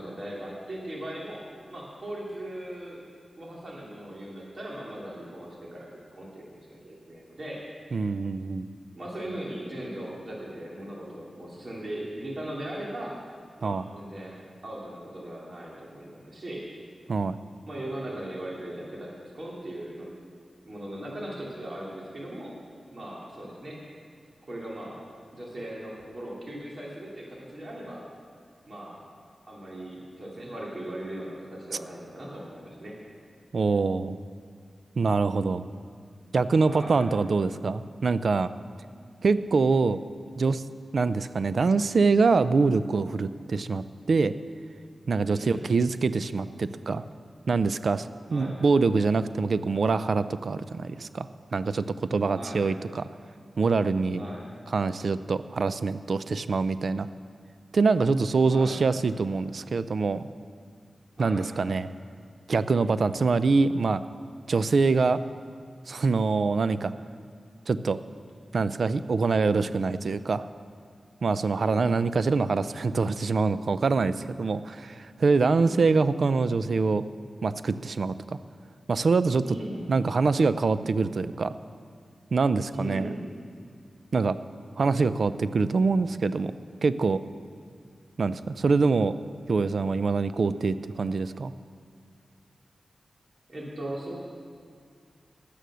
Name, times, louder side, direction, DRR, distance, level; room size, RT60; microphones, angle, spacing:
voice 1, 0.0-1.4 1.7-3.0 3.4-5.9 6.1-7.6 8.9-13.1 13.6-14.3 14.6-16.7 17.7-20.1 20.6-22.5 22.9-23.8 24.4-25.0 25.3-28.0 28.7-29.0 29.5-33.0 36.6-37.1 45.3-45.7 48.3-48.6 52.3-52.6 54.1-54.5 58.5-58.8 61.2-61.5 71.5-71.9 75.6-75.8 79.4-79.9 82.7-83.2 93.5-94.2, right 1 dB, 55° right, -4 dB, 2.9 m, -38 dB
voice 2, 7.9-8.7 13.6-13.9 17.1-17.4 33.5-34.2 35.0-35.7 36.3-38.5 39.2-40.0 40.4-40.6 40.9-44.3 45.1-47.0 47.5-53.1 53.6-54.2 54.7-57.1 57.7-60.2 61.2-61.9 62.5-64.0 64.5-65.2 65.9-66.9 67.7-68.0 68.5-70.5 71.2-77.0 77.4-78.4 78.9-79.6 79.9-81.5 82.3-83.1 84.1-84.4 84.8-86.5 86.8-87.2 88.2-89.1 89.5-91.5, right 4 dB, 70° right, 14 dB, 0.4 m, -24 dB
11.5 x 9.3 x 6.2 m, 2.2 s
cardioid pair, 55°, 0 cm